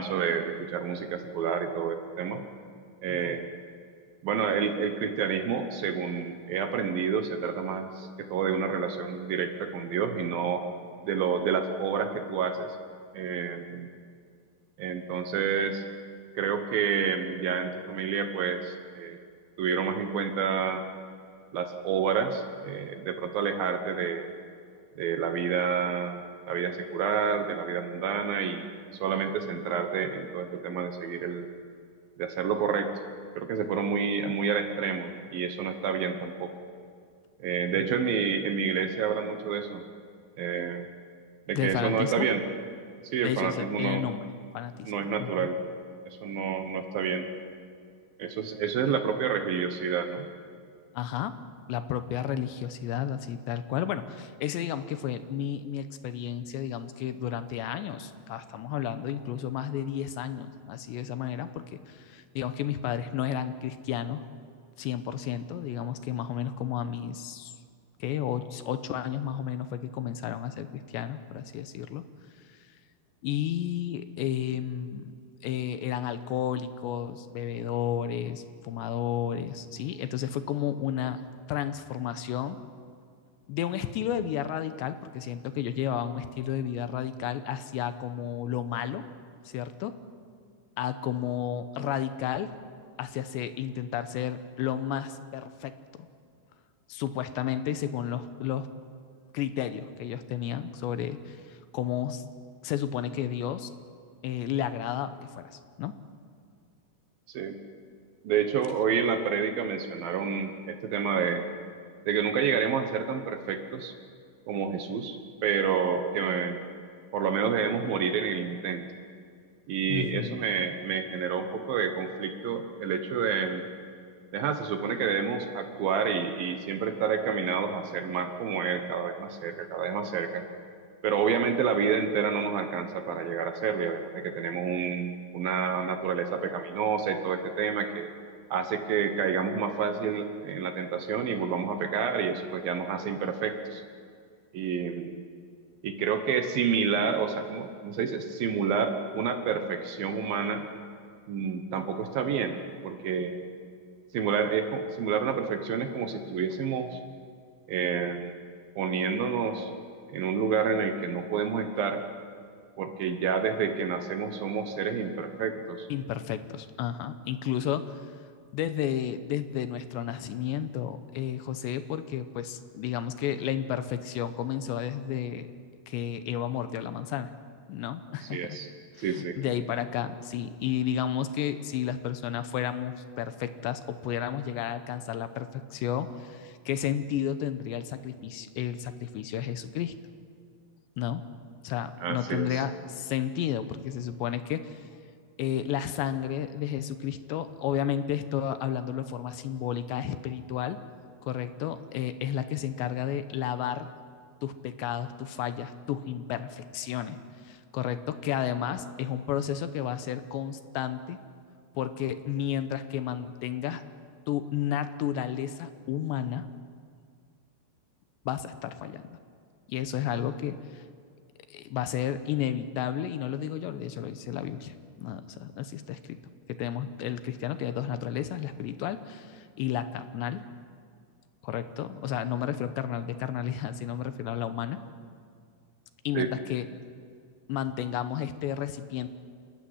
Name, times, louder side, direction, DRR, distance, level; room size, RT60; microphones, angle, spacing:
voice 1, 0.0-2.4 3.0-3.5 4.2-10.6 11.0-12.8 13.1-13.9 14.8-15.8 16.4-19.2 19.6-20.8 21.5-24.3 25.0-28.7 29.0-31.5 32.2-32.9 33.4-36.5 37.4-39.8 40.4-40.9 41.5-42.4 43.0-44.1 44.9-45.6 46.1-47.3 48.2-50.3 107.3-107.6 108.2-111.5 112.1-113.9 114.5-116.6 117.1-118.9 119.7-123.6 124.3-130.5 131.0-138.1 138.5-143.8 144.5-145.2 145.8-150.6 151.3-153.4 154.1-157.0 157.7-158.4 158.8-159.7 160.1-162.0 162.8-165.9 178.3-178.7 179.0-179.4 192.0-192.6 236.1-236.3, right 6 dB, 65° right, 7 dB, 2.6 m, -29 dB
voice 2, 3.1-3.4 41.6-42.3 43.2-44.3 44.5-45.5 48.9-49.0 50.9-51.4 51.7-64.2 64.8-67.5 68.0-72.0 73.2-75.1 75.4-81.2 81.5-82.6 83.5-89.0 89.5-89.9 90.8-92.5 93.0-96.1 96.9-98.7 99.3-102.2 102.6-103.7 104.2-105.9 119.9-120.5 165.9-167.9 168.5-175.5 175.9-177.3 177.7-178.6 179.0-190.0 191.0-191.2 191.6-194.9 195.4-200.8 201.2-203.9 204.4-207.2 207.4-211.2 211.7-213.8 214.3-216.5 218.3-219.1 219.7-220.8 221.5-226.2 226.5-230.4 231.4-234.8 236.1-236.7 237.5-239.1, left 10 dB, 80° left, 11 dB, 3.1 m, -32 dB
29.0 x 13.0 x 9.6 m, 2.1 s
omnidirectional pair, 5.1 m